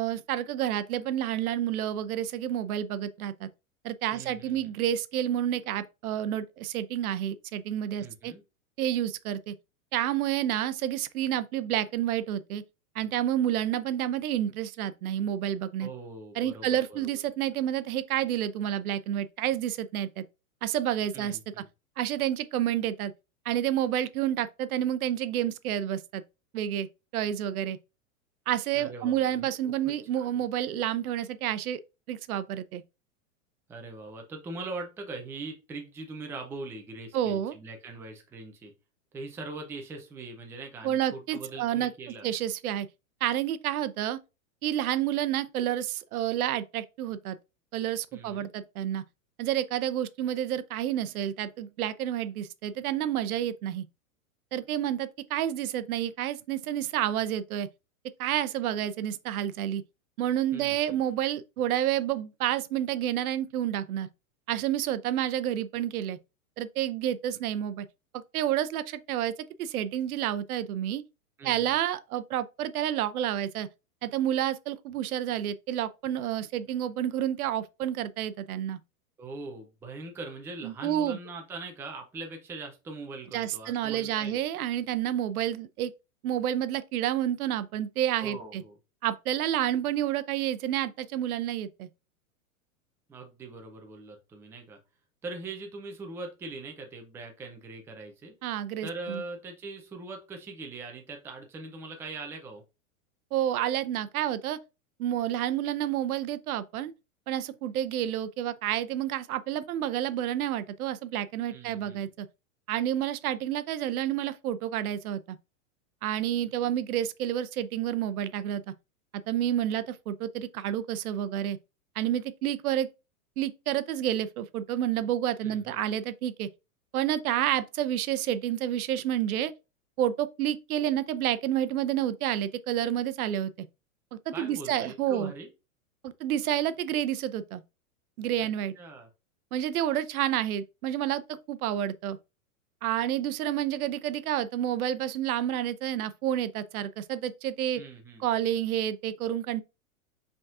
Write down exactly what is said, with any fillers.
अ, सारखं घरातले पण लहान-लहान मुलं वगैरे सगळे मोबाईल बघत राहतात. तर हं, त्यासाठी हं, मी हं. ग्रे स्केल म्हणून एक ॲप अ, नोट सेटिंग आहे. सेटिंगमध्ये हं, असते, हं. ते यूज करते. त्यामुळे ना सगळी स्क्रीन आपली ब्लॅक एंड व्हाईट होते आणि त्यामुळे मुलांना पण त्यामध्ये इंटरेस्ट राहत नाही मोबाईल बघण्यात. हो. कारण की बरोबर, कलरफुल बरोबर. दिसत नाही ते म्हणतात, "हे काय दिलंय तुम्हाला ब्लॅक एंड व्हाईट काहीच दिसत नाही त्यात. असं बघायचं हं, असतं का?" हं. असे त्यांचे कमेंट येतात आणि ते मोबाईल ठेवून टाकतात आणि मग त्यांचे गेम्स खेळत बसतात वेगळे टॉयज वगैरे. असे अरे वाह, वाह! म्हणजे मुलांपासून पण मी खूपच मो छान. मोबाईल लांब ठेवण्यासाठी असे ट्रिक्स वापरते. अरे वाह, वाह! तर तुम्हाला वाटतं का ही ट्रिक जी तुम्ही राबवली ग्रे स्केलची, हो. ब्लॅक एंड व्हाईट स्क्रीनची, तर ही सर्वात यशस्वी आहे म्हणजे नाही का हो, आणि छोटा नक्कीच बदल अ, तुम्ही नक्कीच केला. यशस्वी आहे. कारण की काय होतं, की लहान मुलांना कलर्स अ, ला अट्रॅक्टिव्ह होतात. कलर्स खूप हं, हं. आवडतात त्यांना. जर एखाद्या गोष्टीमध्ये जर काही नसेल, त्यात ब्लॅक एंड व्हाईट दिसतंय, तर त्यांना मजा येत नाही. तर ते म्हणतात, की काहीच दिसत नाही, काहीच नुसतं नुसता आवाज येतोय. ते काय असं बघायचं नुसतं हालचाली. म्हणून हं, ते हं. मोबाईल थोडा वेळ ब पाच मिनिटं घेणार आणि ठेवून टाकणार. असं मी स्वतः माझ्या घरी पण केलंय. तर ते घेतच नाही मोबाईल. फक्त एवढंच लक्षात ठेवायचं, की ती सेटिंग जी लावताय तुम्ही, हं, त्याला हं. अ, प्रॉपर त्याला लॉक लावायचा. नाहीतर मुलं आजकाल खूप हुशार झाली आहेत. ते लॉक पण अ, सेटिंग ओपन करून ते ऑफ पण करता येतं त्यांना. हो, भयंकर म्हणजे लहान खूप मुलांना आता नाही का आपल्यापेक्षा जास्त मोबाईल कळतो जास्त असं नॉलेज म्हणता येईल. आहे आणि त्यांना मोबाईल एक मोबाईलमधला किडा म्हणतो ना आपण, ते हो, आहेत ते. हो. आपल्याला लहानपणी एवढं काही यायचं नाही, आत्ताच्या मुलांना येतंय. अगदी बरोबर बोललात तुम्ही, नाही का. तर हे जे तुम्ही सुरुवात केली नाही का, ते ब्लॅक एंड ग्रे करायचे, हां, तर ग्रेस्किन. अ, त्याची सुरुवात कशी केली आणि त्यात अडचणी तुम्हाला काही आल्या का हो? हो, आल्यात ना. काय होतं, मो लहान मुलांना मोबाईल देतो आपण, पण असं कुठे गेलो किंवा काय ते मग असं आपल्याला पण बघायला बरं नाही वाटत हो, असं ब्लॅक एंड व्हाईट काय हं, हं. बघायचं. आणि मला स्टार्टिंगला काय झालं आणि मला फोटो काढायचा होता. आणि तेव्हा मी ग्रे स्केलवर सेटिंगवर मोबाईल टाकला होता. आता मी म्हटलं, आता फोटो तरी काढू कसं वगैरे आणि मी ते क्लिकवर एक क्लिक करतच गेले फो फोटो. म्हणलं बघू आता हं, नंतर हं. आले तर ठीक आहे. पण त्या ॲपचा विशेष सेटिंगचा विशेष म्हणजे फोटो क्लिक केले ना, ते ब्लॅक एंड व्हाईटमध्ये नव्हते आले, ते कलरमध्येच आले होते. फक्त ते काय दिसाय बोलता हो. इतकं भारी? फक्त दिसायला ते ग्रे दिसत होतं. Grey end white. अच्छा. म्हणजे ते एवढं छान आहे. म्हणजे मला तर खूप आवडतं. आणि दुसरं म्हणजे कधी-कधी काय होतं मोबाईलपासून लांब राहण्याचं आहे ना, फोन येतात सारखं सततचे ते हं, हं. कॉलिंग हे ते करून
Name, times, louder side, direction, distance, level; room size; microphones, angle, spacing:
voice 1, 0.0-3.5 3.8-8.3 8.8-9.5 9.9-12.6 13.0-15.9 16.4-20.2 20.6-21.4 22.0-23.1 23.5-26.2 26.5-26.9 27.1-27.8 28.5-31.8 32.1-32.8 37.1-37.5 40.8-41.9 42.2-42.9 43.2-44.2 44.6-47.4 47.7-49.0 49.4-53.9 54.5-57.7 58.2-59.8 60.2-64.1 64.5-66.2 66.6-67.9 68.1-69.3 69.6-71.0 71.4-73.7 74.0-78.8 80.6-81.2 83.3-85.9 86.2-88.6 89.0-91.9 98.4-99.2 103.3-104.6 105.0-106.9 107.3-112.3 112.7-115.4 116.0-118.6 119.3-121.6 122.0-122.9 123.4-126.5 126.9-129.5 130.0-133.5 134.3-135.3 136.0-137.6 138.2-138.7 139.5-142.2 142.8-147.8 148.2-149.6, right 11 dB, 80° right, 0.6 m, -29 dB
voice 2, 4.1-4.7 8.0-8.4 15.8-17.1 21.1-21.7 28.7-30.3 33.7-38.7 39.1-42.3 48.1-48.5 60.5-61.0 71.4-71.8 79.2-84.4 88.2-88.8 93.1-94.8 95.2-98.3 98.8-102.6 111.5-112.1 125.4-125.8 134.3-135.5 138.4-138.5 138.8-139.1 147.7-148.2, right 3 dB, 5° right, 0.4 m, -41 dB
5.2 x 3.6 x 2.4 m
hypercardioid pair, 135°, 43 cm